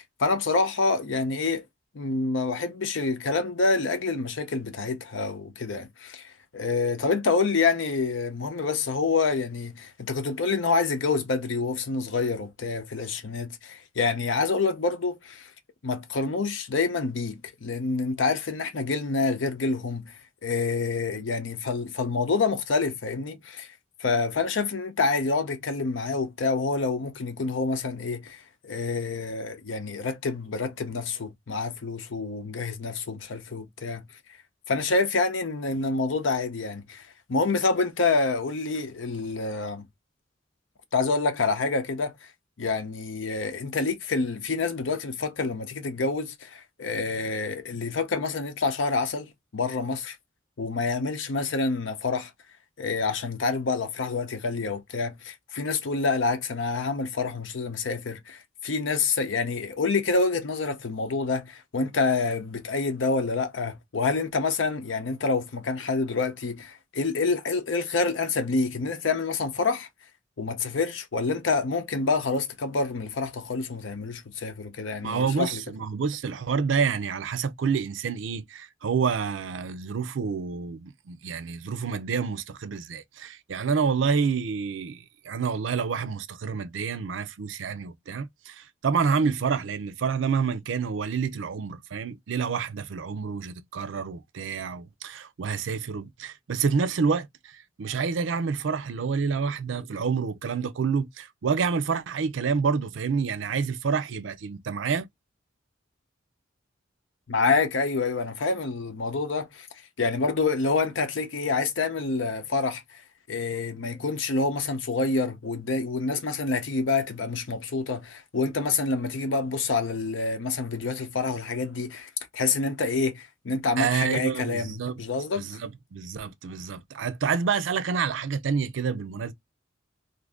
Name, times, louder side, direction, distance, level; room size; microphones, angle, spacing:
voice 1, 0.0-1.6 1.9-15.5 15.8-23.7 24.0-34.0 34.7-39.9 40.9-42.3 42.6-50.2 50.6-52.3 52.8-69.9 70.4-75.6 107.3-109.7 110.0-113.0 113.3-125.4, left 4 dB, 80° left, 0.7 m, -27 dB
voice 2, 75.0-105.1 123.8-124.9 125.3-129.3, right 5 dB, 75° right, 0.5 m, -28 dB
2.7 x 2.5 x 3.5 m
head